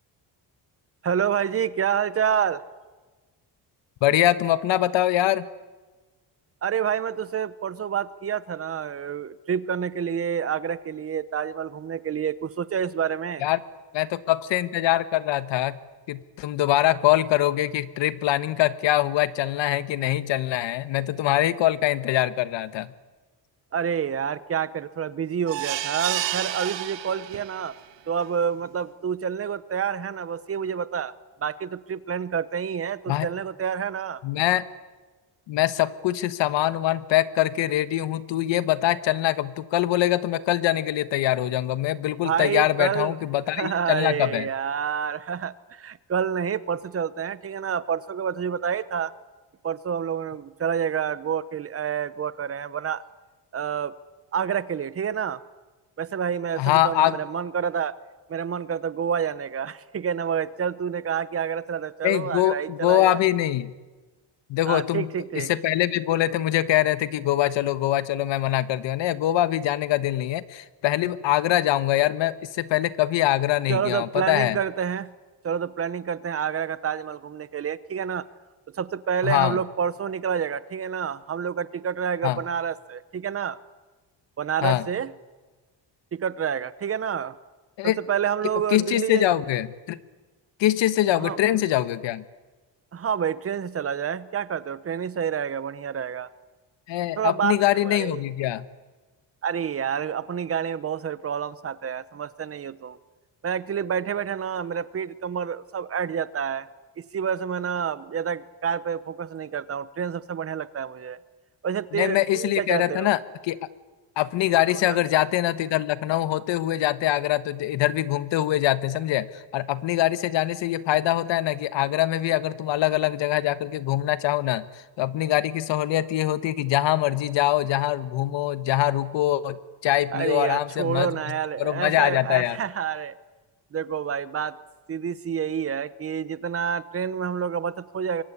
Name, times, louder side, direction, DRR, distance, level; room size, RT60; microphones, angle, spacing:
voice 1, 1.0-2.6 6.6-13.4 23.7-27.8 28.1-31.1 31.4-34.2 42.2-43.2 43.5-49.1 49.6-53.0 53.5-53.9 54.3-55.4 56.0-57.9 58.3-63.2 64.7-65.5 73.7-75.1 75.4-78.2 78.7-83.6 84.4-85.1 86.1-87.3 87.8-89.3 91.2-91.6 92.9-96.3 97.2-98.2 99.4-103.0 103.4-106.7 107.0-111.2 111.6-113.1 114.7-115.0 130.1-133.2 133.7-134.6 134.9-138.2, right 8 dB, 30° right, 16 dB, 0.8 m, -28 dB
voice 2, 4.0-5.5 13.4-13.6 13.9-15.8 16.1-22.9 33.1-33.3 34.2-34.6 35.5-44.5 56.6-57.2 62.0-63.7 64.5-65.1 65.3-74.6 79.2-79.6 82.2-82.4 84.6-84.8 87.8-88.0 88.7-90.0 90.6-92.2 96.9-98.7 111.9-113.6 114.2-131.1 131.6-132.6, left 14 dB, 80° left, 14 dB, 1.3 m, -23 dB
sound 1, 25.5-27.7 28.2-28.3 28.6-28.7, right 14 dB, 80° right, 1.5 m, -30 dB
25.0 x 23.0 x 9.8 m, 1.3 s
cardioid pair, 170°, 43 cm